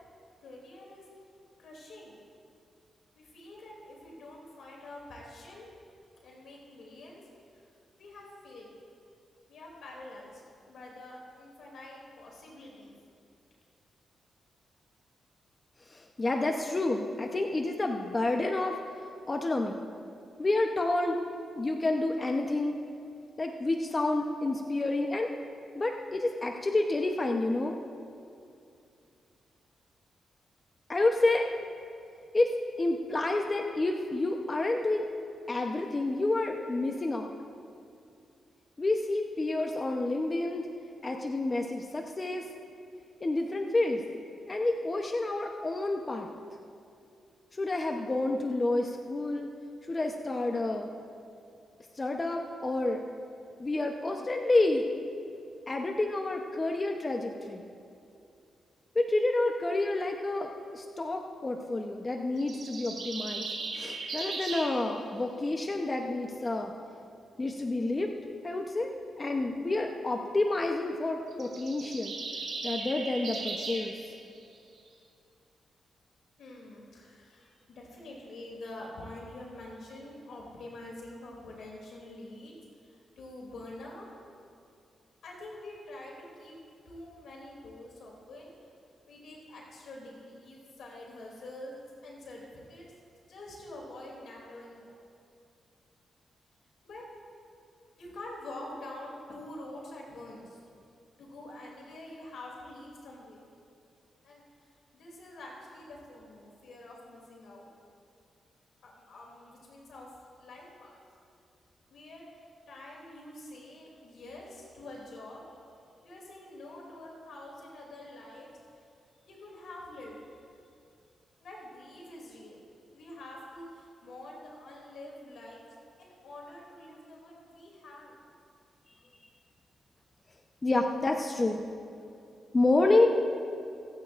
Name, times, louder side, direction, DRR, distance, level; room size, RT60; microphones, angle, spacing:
voice 1, 0.4-1.0 1.6-2.1 3.1-5.7 6.2-7.2 7.5-7.6 7.9-8.7 9.5-12.9 76.4-82.5 82.8-84.1 85.2-86.6 86.9-88.7 89.1-91.7 92.0-92.9 93.3-95.0 96.8-97.0 98.0-100.7 101.2-103.5 104.2-104.4 104.9-107.7 108.8-110.1 110.4-111.0 111.9-115.5 116.0-118.5 119.3-120.2 121.4-122.6 122.9-125.7 126.0-128.1, left 1 dB, 75° left, -2 dB, 2.8 m, -46 dB
voice 2, 15.9-18.8 19.3-19.8 20.4-21.2 21.6-22.8 23.4-25.3 25.7-27.8 30.9-31.5 32.3-32.5 32.8-35.1 35.5-37.3 38.8-40.7 41.0-42.5 43.2-44.0 44.5-46.3 47.5-49.5 49.9-50.9 52.0-53.0 53.6-54.9 55.7-57.7 58.9-63.5 63.7-66.7 67.4-68.1 68.4-68.9 69.2-72.1 72.6-74.1 130.6-131.6 132.5-133.1, left 2 dB, 30° left, 3 dB, 0.8 m, -29 dB
sound 1, 62.4-64.7 71.3-73.8, right 3 dB, 85° right, 3.1 m, -37 dB
24.5 x 8.6 x 2.5 m, 2.5 s
cardioid pair, 70°, 0 cm